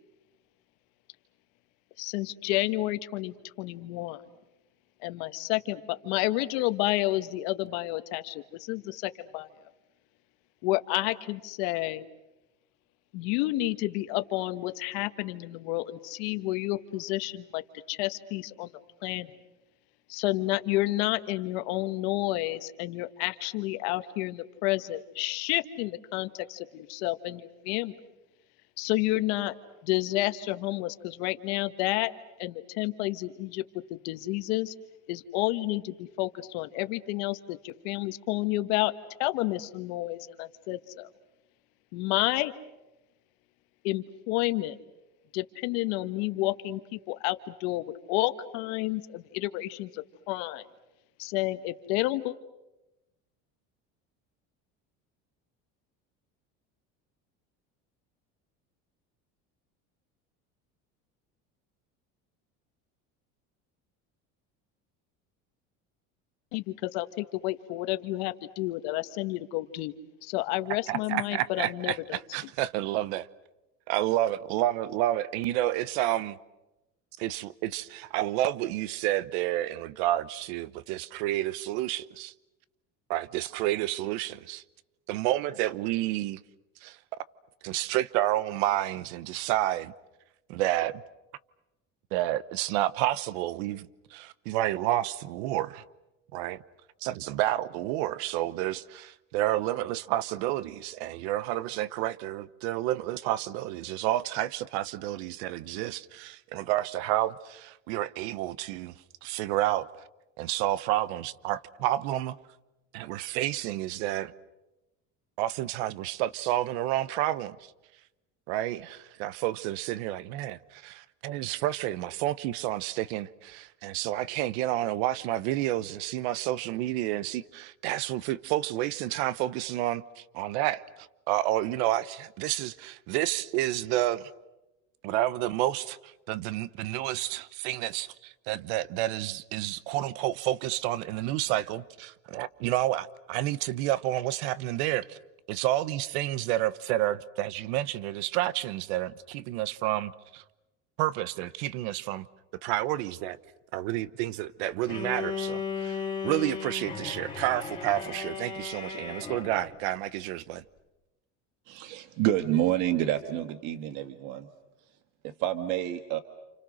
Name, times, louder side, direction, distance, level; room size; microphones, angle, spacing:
voice 1, 2.0-4.2 5.0-9.5 10.6-12.1 13.1-17.6 17.9-18.7 19.0-19.3 20.1-27.9 28.8-29.5 29.8-32.1 32.4-33.6 33.9-34.7 35.1-38.9 39.2-41.1 41.9-42.5 43.8-44.8 45.3-50.6 51.2-52.3 66.5-69.9 70.2-71.9, left 18 dB, 85° left, 1.6 m, -30 dB
voice 2, 70.9-73.3 73.9-76.4 77.2-82.3 83.1-84.6 85.1-86.4 86.8-87.0 87.6-89.9 90.5-91.0 92.1-95.8 96.3-96.6 97.0-108.9 109.2-110.1 110.4-112.4 112.9-114.3 115.4-117.7 118.5-134.3 135.0-145.2 145.5-150.4 151.0-152.3 152.6-153.4 153.7-160.6, right 14 dB, 85° right, 1.0 m, -30 dB
Bowed string instrument, 154.9-159.7, left 6 dB, 15° left, 3.8 m, -35 dB
voice 3, 161.7-164.5 165.4-166.2, right 12 dB, 70° right, 1.6 m, -28 dB
29.5 x 29.0 x 6.4 m
cardioid pair, 140°, 31 cm